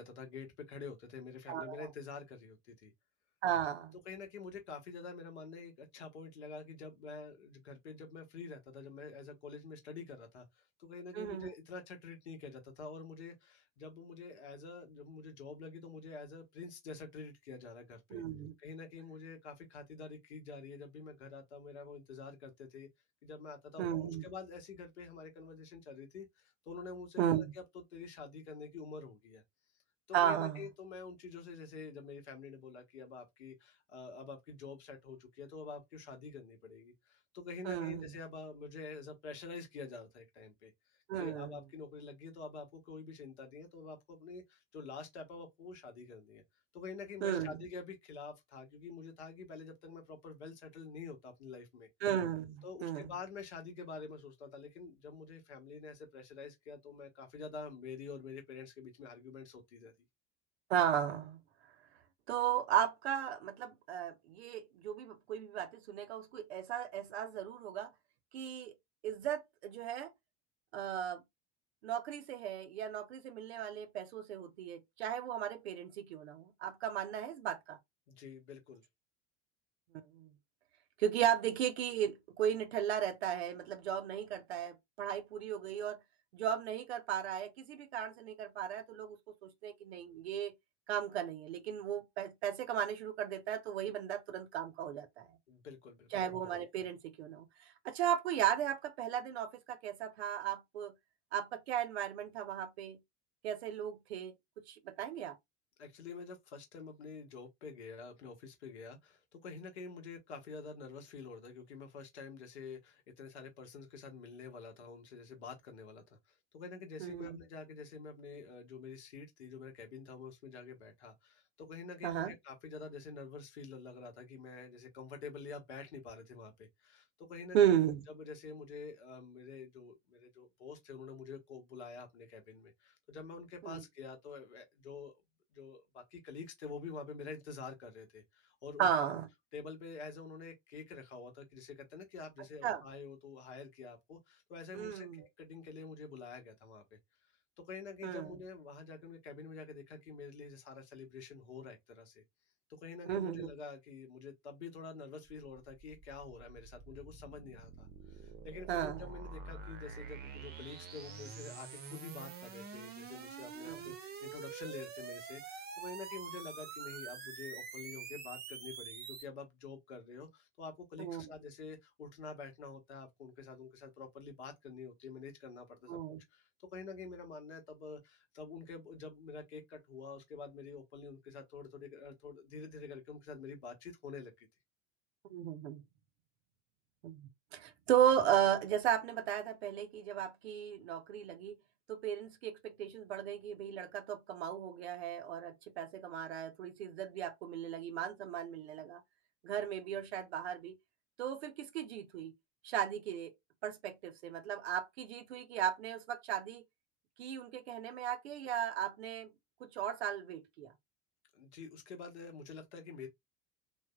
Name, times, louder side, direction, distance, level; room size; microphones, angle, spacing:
voice 1, 0.0-2.9 4.0-18.2 18.6-22.9 23.2-27.6 27.9-29.4 30.1-46.4 46.7-51.9 52.6-59.9 78.1-78.8 95.5-96.1 105.8-127.7 128.1-135.2 135.5-139.1 139.5-147.0 147.6-152.2 152.7-176.0 176.3-184.5 211.3-213.1, left 4 dB, 70° left, 1.0 m, -48 dB
voice 2, 1.5-1.9 3.4-4.0 11.1-11.5 18.1-18.5 23.8-24.3 27.2-27.5 30.1-30.7 37.7-38.1 41.1-41.6 47.2-47.6 52.0-53.1 60.7-61.4 62.3-67.9 68.3-68.7 69.0-70.1 70.7-71.2 71.8-77.8 79.9-80.3 81.0-86.0 86.3-89.2 89.4-90.5 90.9-95.3 96.1-97.5 97.8-100.9 101.3-103.0 103.4-104.3 104.7-105.4 117.0-117.4 122.0-122.3 127.5-128.0 133.6-133.8 138.8-139.3 142.6-142.8 144.7-145.2 148.0-148.4 153.1-153.5 158.7-159.0 163.6-163.9 171.0-171.3 175.9-176.2 185.3-185.8 187.0-191.5 191.9-199.0 199.4-200.7 201.2-202.3 202.6-203.3 203.6-206.6 207.2-209.3 209.6-210.7, right 10 dB, 65° right, 0.7 m, -35 dB
sound 1, 155.3-169.2, right 6 dB, 30° right, 0.6 m, -47 dB
3.3 x 2.2 x 2.2 m
figure-of-eight pair, 70°, 35 cm